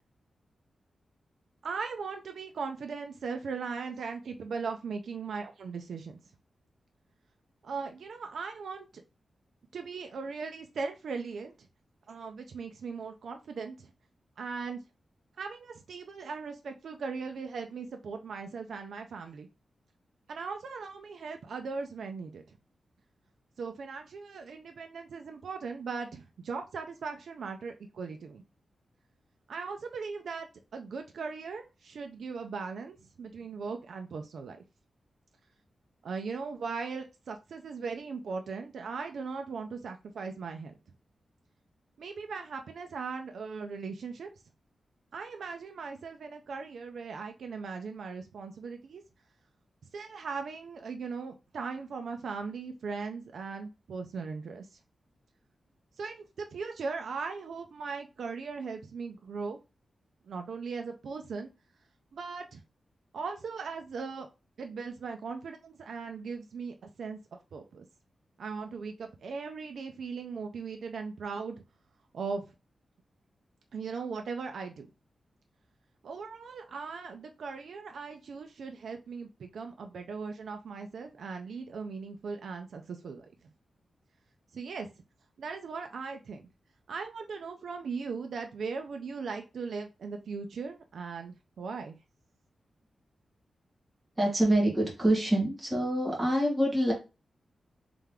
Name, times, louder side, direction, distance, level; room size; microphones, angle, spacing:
voice 1, 1.6-6.2 7.6-8.9 9.7-11.5 12.1-13.9 14.4-14.8 15.4-19.5 20.3-22.6 23.6-28.4 29.5-34.6 36.0-40.7 42.0-44.3 45.1-49.0 49.9-54.8 56.0-59.6 60.3-61.5 62.1-62.6 63.1-64.3 64.6-67.8 68.4-71.6 72.1-72.4 73.7-74.9 76.0-83.3 84.5-84.9 85.4-86.5 86.9-92.0, right 5 dB, 75° right, 0.4 m, -38 dB
voice 2, 94.2-96.9, right 1 dB, 20° right, 1.6 m, -26 dB
3.4 x 3.3 x 3.5 m
wide cardioid pair, 140°, 0 cm